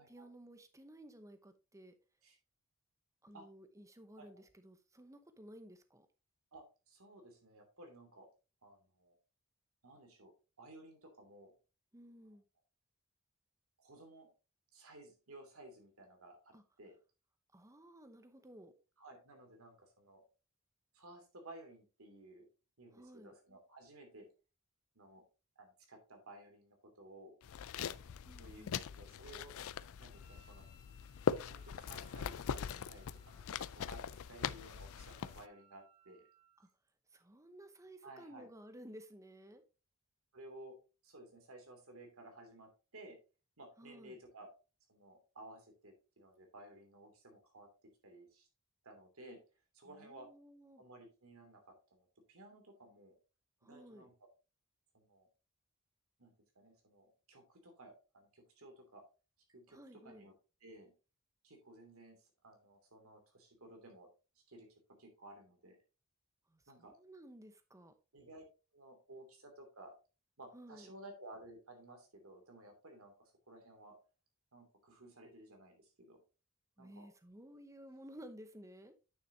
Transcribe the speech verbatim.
ピアノも弾けないんじゃないかって、ああ、の、印象があはい。るんですけど、そんなことないんですか？あ、そうですね、やっぱりなんか、あの、なんでしょう、バイオリンとかも、うん。子供サイズ用サイズみたいのがああ、って、ああ、なるほど。はい、なのでなんかその、ファーストバイオリンっていう言うんですけど、はい。その初めての、あの、使ったバイオリンのことをそう言うんですけど、それを、なんですかね、その、ちゃんと使ってるサイサイズとかなんか、そこが使えるのを使ったバイオリンがあって、あ、そんなサイズ感のはいはい。があるんですね。それを、そうですね、最初はそれから始まって、ま、年はい。齢とか、その、合わせてっていうので、バイオリンの大きさも変わってきたりしたので、そこら辺はおお。あんまり気になんなかったのと、ピアノとかも意外とはい。なんか、その、なんていうんですかね、その、曲とか、あの、曲調とか、弾く曲とかはいはい。によって、結構全然、すあの、その年頃でも弾ける曲が結構あるので、あ、そなんかうなんですか。意外の大きさとか、ま、多はい。少だけあるありますけど、でもやっぱりなんかそこら辺は、なんか工夫されてるじゃないですけど、なんええ、かそういうものなんですね。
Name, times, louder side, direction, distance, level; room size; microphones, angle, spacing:
voice 1, 0.0-1.9 3.2-6.1 11.9-12.4 16.5-16.6 17.5-18.7 22.9-23.3 28.2-28.8 36.6-36.7 37.1-39.6 43.8-44.2 49.8-50.8 53.6-54.1 59.7-60.3 66.5-67.9 70.5-70.9 76.8-78.9, right 1 dB, 15° right, 0.9 m, -55 dB
voice 2, 6.5-8.3 8.6-9.2 9.8-10.3 10.6-11.5 13.8-14.3 14.7-17.0 19.0-20.2 20.9-22.5 22.8-24.3 24.9-25.2 25.6-27.4 27.8-29.5 30.0-30.7 31.5-34.0 34.3-36.3 38.0-38.5 40.3-40.8 41.0-43.2 43.6-44.5 44.9-47.7 48.0-48.5 48.8-49.4 49.7-50.3 50.8-51.6 51.9-53.1 53.7-54.1 54.9-55.3 56.2-59.0 59.5-60.3 60.6-60.9 61.4-64.1 64.3-64.7 65.0-65.8 66.7-66.9 68.1-68.4 68.7-69.9 70.4-74.0 74.5-76.2 76.8-77.1, right 1 dB, 70° right, 2.7 m, -56 dB
sound 1, 27.4-35.4, left 7 dB, 65° left, 0.4 m, -41 dB
Wind instrument woodwind instrument, 30.1-36.7, right 2 dB, 45° left, 2.5 m, -68 dB
9.0 x 6.8 x 2.8 m
head